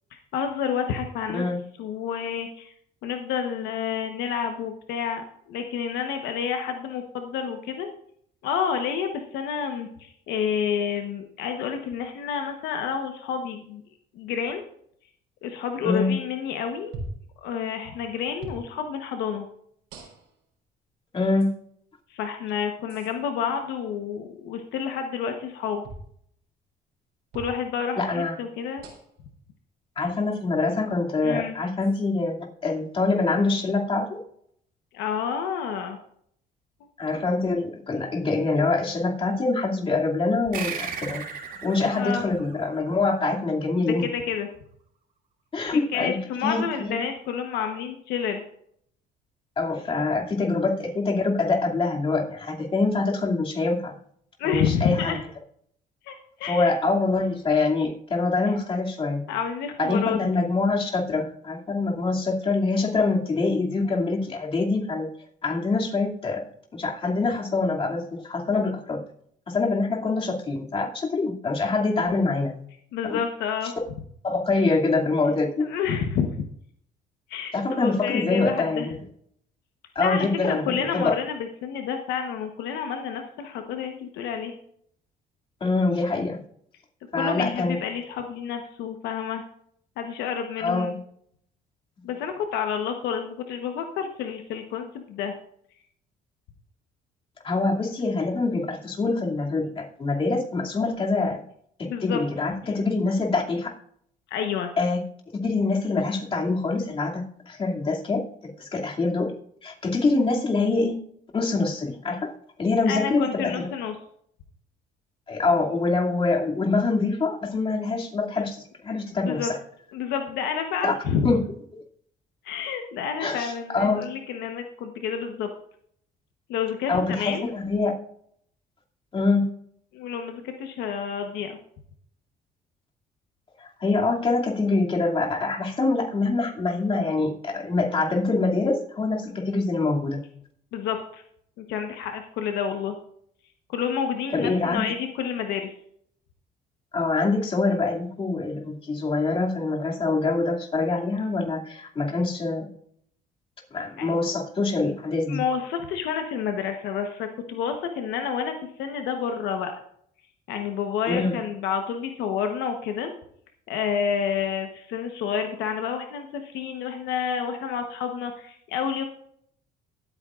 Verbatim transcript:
اهزر واضحك مع مم. ناس و... ونفضل آه، نلعب وبتاع، لكن ان انا يبقى ليا حد مفضل وكده. اه ليا، بس انا آم، عايزه اقولك ان احنا مثلا انا وصحابي جيران، صحابي مم. القريبين مني قوي. آه، احنا جيران وصحاب من حضانه. مم. فاحنا كنا جنب بعض و... وستيل لحد دلوقتي صحاب. كل واحد بقى راح لا، في حته انا وكده. عارفه انا في المدرسه كنت، امم. عارفه انت الطالب اللي عنده الشله بتاعته. اه. عارفه انت ال... كنا الج- يعني اللي هو الشله بتاعتي محدش بيقرب لنا وكده، ومش اي حد اه يدخل المجموعه بتاعتنا ده الجميله دي. كده كده. في كانت في معظم في في البنات كلهم عاملين شلل. او ففي تجربات، في تجارب اداء قبلها، اللي هو هتنفع تدخل مش هينفع، مش اي حد كده. هو اه والله، فيعني كان وضعنا مختلف شويه. عاملين بعدين كنا اختبارات. المجموعه الشاطره، عارفه المجموعه الشاطره اللي هي شاطره من ابتدائي دي وكملت الاعدادي، فعندنا شويه، مش ع- عندنا حصانه بقى، بس مش حصانه بالافراد، حصانه بان احنا كنا شاطرين، فشاطرين فمش اي حد يتعامل معانا. بالظبط اه. مش طبقيه كده في المواضيع دي. مش عارفه كنا بنفكر طبقية ازاي كده وقتها حد. يعني. لا اه على جدا فكرة على فكره. كلنا طب مرينا بالسن ده فعلا، وكلنا عملنا نفس الحركات اللي انت بتقولي عليها. امم دي حقيقه. كله فلا بيحب كان. يبقى ليه صحاب لنفسه، فاهمة؟ محدش يقرب اه. منهم. بس انا كنت على الله خالص، ما كنتش بفكر في ال في الكونسبت ده. هو بصي غالبا بيبقى الفصول في ال- في المدارس مقسومه لكذا كاتيجوري بالظبط. كده، عارفه كاتيجوري الناس الدحيحه، ايوه. آه كاتيجوري الناس اللي ملهاش في التعليم خالص، اللي قاعده في اخر الديسك، الديسك الاخير دول، كاتيجوري الناس اللي هي ايه، نص نص دي، عارفه اللي هي لو انا ذاكرت كنت تبقى النص تمام، نص. اه ولو ودماغها نظيفه بس ما لهاش، ما بتحبش ما بتحبش تتابع بالظبط. نفسها. بالظبط ده انا فعلا. صح. ده انا فعلا عايز اه. اقولك ان انا كنت كده بالظبط. لو ذاكرت او تمام، بتحس ان هي. مم. ولو ما ذاكرتش هضيع. هي اه كده كاتيجوري كده بقى، بحسهم لا، مهما مهما يعني ما اتعددت المدارس هو نفس الكاتيجوريز اللي موجوده. بالظبط. انت عندك حق في كل ده والله. كلهم طب موجودين نفس ايه النوعية عندك، دي في كل المدارس. اه عندك صور بقى ليكوا اللي كنتي صغيره في المدرسه والجو ده بتتفرجي عليها، ولا ما كانش، ما ما وثقتوش الاحداث دي؟ ما وثقتش وانا في المدرسة، بس كنت بوثق ان انا وانا في السن ده بره بقى. يعني بابايا امم. كان على طول بيصورنا وكده. آه في السن الصغير بتاعنا بقى، واحنا مسافرين، واحنا واحنا مع اصحابنا. اول يوم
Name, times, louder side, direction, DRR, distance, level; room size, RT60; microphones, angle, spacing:
voice 1, 0.3-1.4 1.8-2.7 3.0-7.9 8.4-13.8 14.1-14.6 15.4-16.9 17.4-19.5 22.1-25.8 27.3-28.9 31.2-31.5 34.9-36.0 41.9-42.2 43.9-44.5 45.9-48.5 54.4-55.2 56.1-56.7 59.3-60.2 72.9-73.7 75.6-76.4 77.3-78.9 80.0-84.5 87.1-89.4 90.0-90.9 92.0-95.3 101.9-102.2 104.3-104.7 112.9-113.9 119.2-119.5 119.9-121.3 122.4-125.5 126.5-127.5 129.9-131.6 140.7-141.2 141.6-143.0 143.7-145.7 154.0-154.1 155.3-159.7 160.5-163.1 163.7-169.0, left 7 dB, 85° left, 5 dB, 1.1 m, -29 dB
voice 2, 1.3-1.6 15.8-16.1 21.1-21.5 28.0-28.3 30.0-32.4 32.6-34.2 37.0-41.2 41.6-44.1 45.5-47.0 49.6-53.9 54.4-55.1 56.4-59.2 59.8-65.1 65.4-66.4 66.7-69.0 69.5-72.5 73.0-73.2 74.2-75.7 77.5-79.0 79.9-80.6 80.9-81.1 85.6-86.4 87.1-87.8 90.6-91.0 97.4-101.4 101.8-103.7 104.8-105.0 105.4-108.2 108.6-109.3 109.6-111.0 111.3-112.3 112.6-113.7 115.3-119.6 120.8-120.9 121.2-121.4 121.7-121.8 123.2-124.1 126.9-127.9 129.1-129.5 133.6-140.2 144.3-144.9 146.9-152.7 153.7-155.4 161.1-161.4, left 3 dB, 30° left, -1 dB, 2.5 m, -25 dB
sound 1, 16.9-17.3 18.4-18.7 19.9-20.4 21.4-21.5 22.9-23.1 25.8-26.1 27.3-27.6 28.8-29.2 30.3-30.4 31.8-32.0, right 2 dB, 85° right, 3.9 m, -39 dB
sound 2, 40.5-43.5, right 6 dB, 60° right, 2.4 m, -36 dB
23.0 x 8.8 x 2.5 m, 0.66 s
cardioid pair, 110°, 17 cm